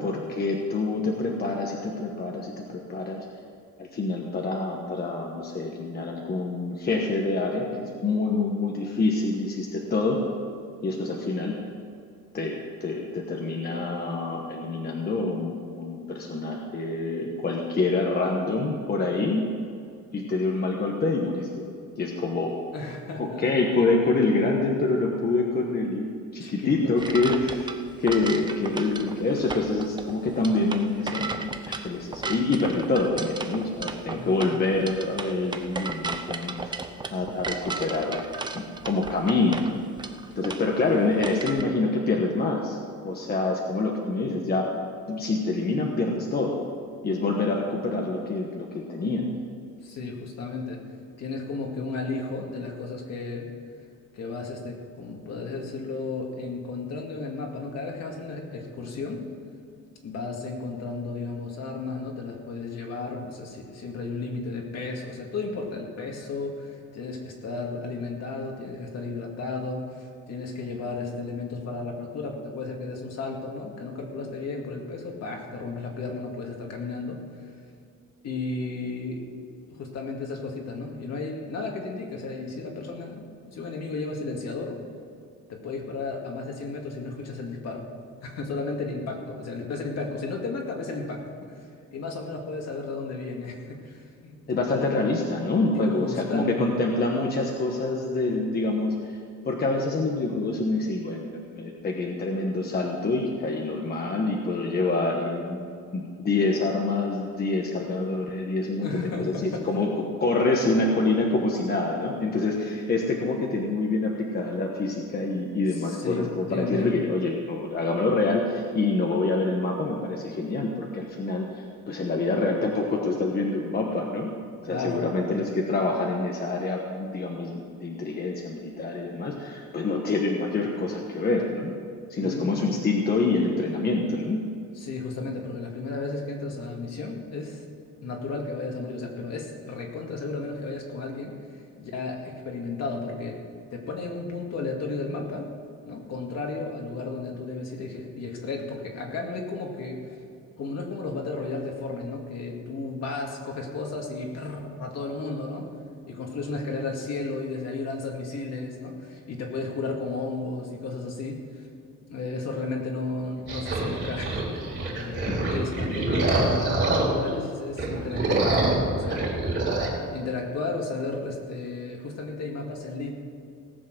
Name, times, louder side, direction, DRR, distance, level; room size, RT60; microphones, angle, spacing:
voice 1, 0.0-3.2 3.8-10.2 10.8-11.6 12.3-19.5 20.1-21.7 22.0-22.6 23.2-27.7 28.0-36.8 37.1-38.2 38.5-39.8 40.4-42.8 43.0-44.7 45.1-46.6 47.0-49.3 94.5-98.9 99.4-105.6 105.9-124.4 124.6-131.7 132.1-134.4 165.3-165.4, left 3 dB, 30° left, 0 dB, 1.2 m, -26 dB
voice 2, 22.7-23.5 26.4-27.0 34.1-34.5 49.0-49.4 49.8-50.8 51.2-53.5 54.1-59.2 60.0-77.2 78.2-79.2 79.7-84.8 85.5-87.9 88.2-91.6 91.9-94.9 95.7-96.7 108.8-109.7 115.7-117.0 124.7-125.1 132.2-132.7 134.8-137.6 138.0-141.3 141.8-143.4 143.7-145.5 145.9-150.0 150.6-155.7 156.1-161.7 162.1-164.5 164.9-169.4 170.1-173.1, left 3 dB, 55° left, 1 dB, 2.3 m, -34 dB
sound 1, 27.0-41.6, right 3 dB, 15° right, 0.6 m, -35 dB
sound 2, 163.5-167.3 167.7-169.9, right 2 dB, 40° right, 3.6 m, -26 dB
18.0 x 7.5 x 6.1 m, 2.3 s
cardioid pair, 160°, 30 cm